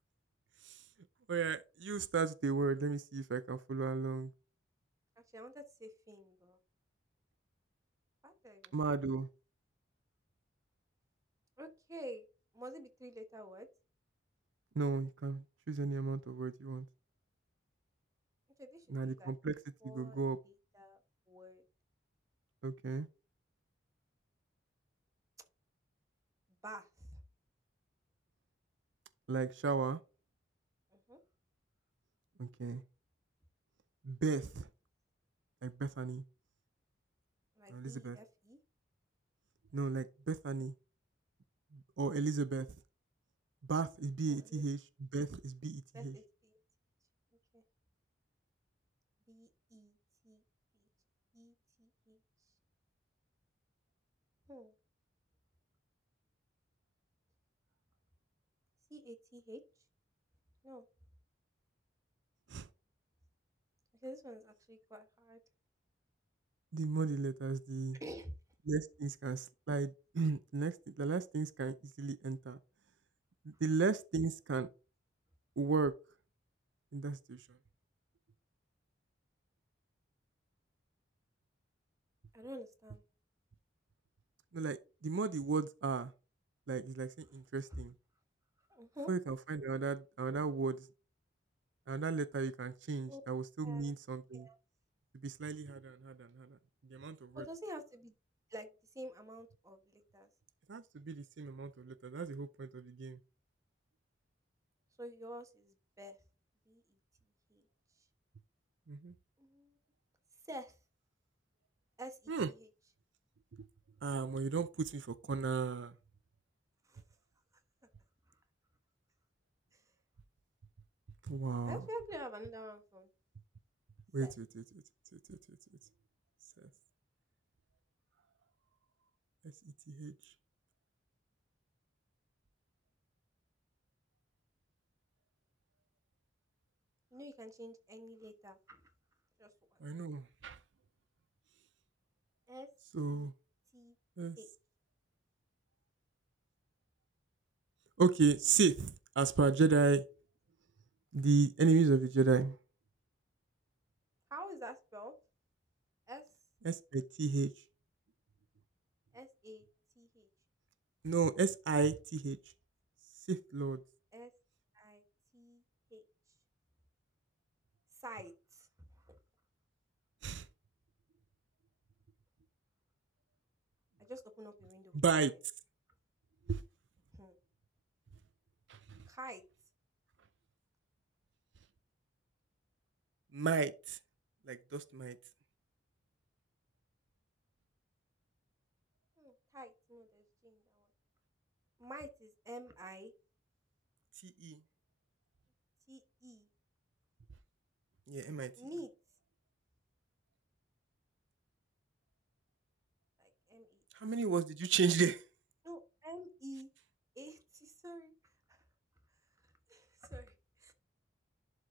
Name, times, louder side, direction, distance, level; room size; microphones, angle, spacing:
voice 1, 1.3-4.3 8.7-9.3 14.8-16.9 18.9-19.6 19.8-20.4 22.6-23.1 29.3-30.0 32.4-32.8 34.0-34.7 35.6-36.2 37.7-38.2 39.7-40.7 42.0-42.7 43.7-46.2 62.5-62.7 66.7-68.0 68.7-72.6 73.5-74.7 75.6-75.9 76.9-77.4 84.5-86.1 86.7-87.9 89.1-90.8 91.9-94.5 95.2-96.5 96.9-97.4 100.7-103.2 108.9-109.1 112.3-112.5 114.0-115.9 121.3-121.8 124.1-124.6 125.3-125.4 129.9-130.1 139.8-140.6 142.9-143.3 144.2-144.4 148.0-150.0 151.1-152.6 156.6-157.5 161.0-162.4 163.3-163.8 170.2-170.5 174.9-175.3 176.5-176.6 183.3-184.0 184.5-185.2 194.2-194.6 198.1-198.5 204.0-205.2, right 4 dB, 75° right, 0.5 m, -34 dB
voice 2, 5.2-6.6 8.2-8.7 11.6-12.3 12.5-13.7 18.6-19.3 19.8-20.2 20.4-21.0 21.3-21.6 26.6-27.2 30.9-31.2 37.6-38.6 44.3-44.6 45.9-46.6 47.5-47.6 49.3-50.0 50.2-50.4 51.3-52.2 54.5-54.7 58.9-59.6 60.6-60.9 64.0-65.4 68.0-68.3 73.5-73.6 82.3-83.0 87.7-87.8 88.7-89.1 93.1-93.2 93.6-93.9 94.3-94.6 97.3-98.1 98.5-100.3 105.0-106.2 106.7-106.8 107.5-107.6 109.4-109.8 110.4-110.8 112.0-112.7 116.9-117.0 118.3-118.4 119.7-119.8 121.6-123.1 124.2-124.3 137.1-138.9 139.4-139.8 142.5-142.7 143.1-143.3 143.7-144.0 144.4-144.5 154.3-155.1 156.1-156.2 159.1-159.7 160.0-160.3 164.1-164.3 164.7-165.0 165.3-165.6 165.9-166.0 168.0-168.7 169.0-169.1 174.0-175.1 177.1-177.4 179.1-179.4 189.2-190.9 191.8-193.1 195.9-196.5 198.6-198.9 203.2-203.8 205.6-206.7 207.2-208.6 209.7-210.7, right 1 dB, 15° right, 1.1 m, -49 dB
11.5 x 4.8 x 2.6 m
head